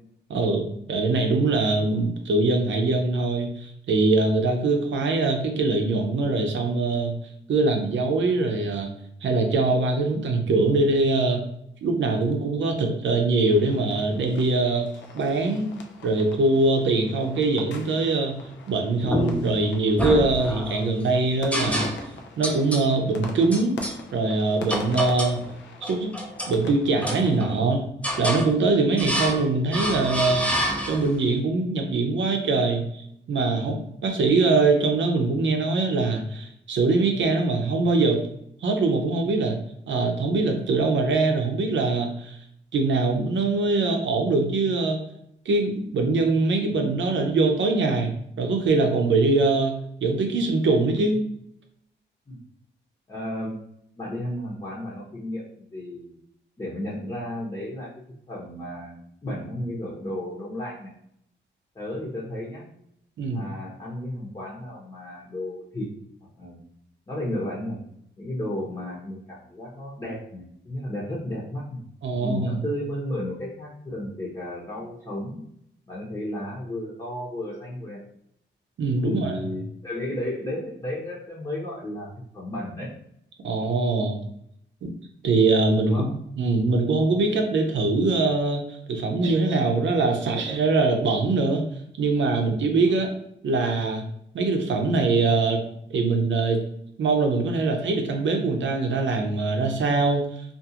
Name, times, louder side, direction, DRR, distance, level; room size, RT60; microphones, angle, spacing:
voice 1, 0.3-7.1 7.5-8.9 9.2-11.4 11.8-14.9 15.1-15.7 16.0-18.4 18.7-21.9 22.4-23.8 24.1-25.4 25.8-26.1 26.5-27.9 28.2-30.5 30.9-33.0 33.3-38.2 38.6-39.6 39.9-42.4 42.7-45.0 45.5-48.1 48.4-51.2 63.2-63.5 72.0-72.6 78.8-79.4 83.4-84.2 84.8-84.9 85.2-86.1 86.4-88.6 88.9-91.6 92.0-93.1 93.4-94.0 94.3-95.6 95.9-96.6 97.0-100.2, right 3 dB, 75° right, 3 dB, 0.6 m, -22 dB
sound 1, 13.5-27.4, left 3 dB, 70° left, 0.5 m, -43 dB
Heater Metal Sounds, 19.0-19.6 20.0-20.9 21.5-22.2 22.4-22.9 23.5-24.0 24.7-25.4 25.8-26.6 27.0-27.6 28.0-28.5 29.0-29.4 29.7-31.2, equal, 5° left, 0.6 m, -28 dB
voice 2, 53.1-53.5 54.0-55.4 55.7-56.2 56.6-57.9 58.3-58.9 59.2-60.9 61.7-62.7 63.3-65.9 66.4-66.6 67.1-67.8 68.2-71.8 72.2-75.4 75.9-78.0 79.0-82.9 85.8-86.1 92.8-93.0, left 1 dB, 25° left, -7 dB, 0.9 m, -33 dB
2.5 x 2.4 x 2.8 m, 0.72 s
cardioid pair, 70°, 19 cm